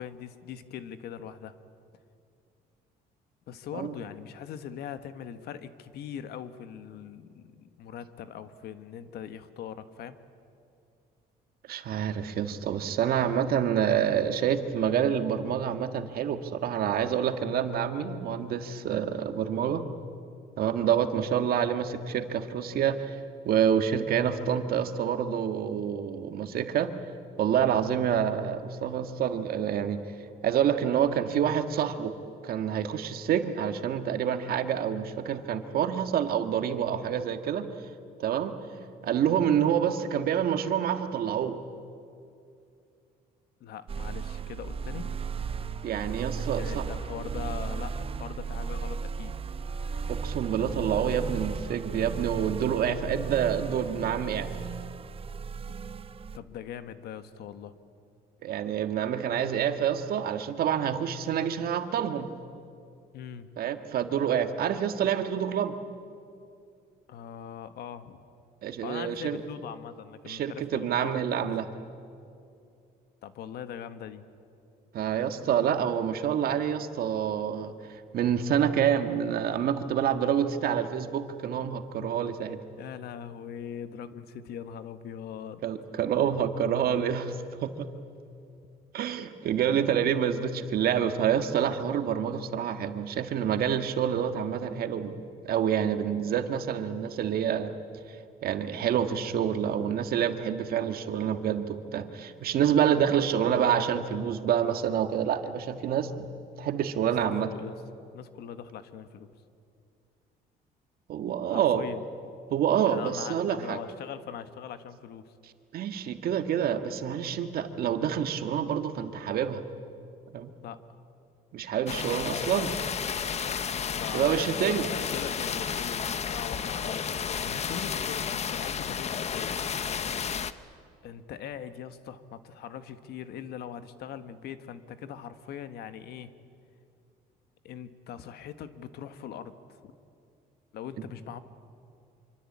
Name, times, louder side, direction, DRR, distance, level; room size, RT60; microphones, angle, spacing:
voice 1, 0.0-1.5 3.5-10.2 43.6-45.2 46.4-49.3 56.3-57.7 63.1-63.5 67.1-68.2 68.8-71.5 73.2-74.2 82.8-85.6 102.8-103.1 107.0-107.8 108.1-109.3 111.5-112.0 112.9-115.3 120.6-121.0 123.4-123.6 123.9-127.0 127.4-129.6 131.0-136.3 137.6-139.6 139.8-139.9 140.7-141.4, left 9 dB, 70° left, 11 dB, 1.4 m, -41 dB
voice 2, 11.7-19.8 20.6-23.2 23.4-26.9 27.4-30.0 30.4-32.1 32.4-37.7 38.2-38.6 39.0-41.6 45.8-46.9 50.1-54.5 58.4-62.3 63.6-65.8 68.6-69.4 70.2-71.6 74.9-82.6 85.6-87.9 88.9-97.7 98.4-106.3 106.6-107.5 111.1-111.8 112.5-113.8 115.7-119.6 120.3-120.5 121.5-122.7 124.1-124.9, right 9 dB, 65° right, 8 dB, 1.7 m, -27 dB
sound 1, 43.9-56.4, right 5 dB, 35° right, 0.8 m, -35 dB
sound 2, 121.9-130.5, left 7 dB, 40° left, 1.0 m, -32 dB
25.5 x 24.5 x 8.7 m, 2.5 s
cardioid pair, 110°, 17 cm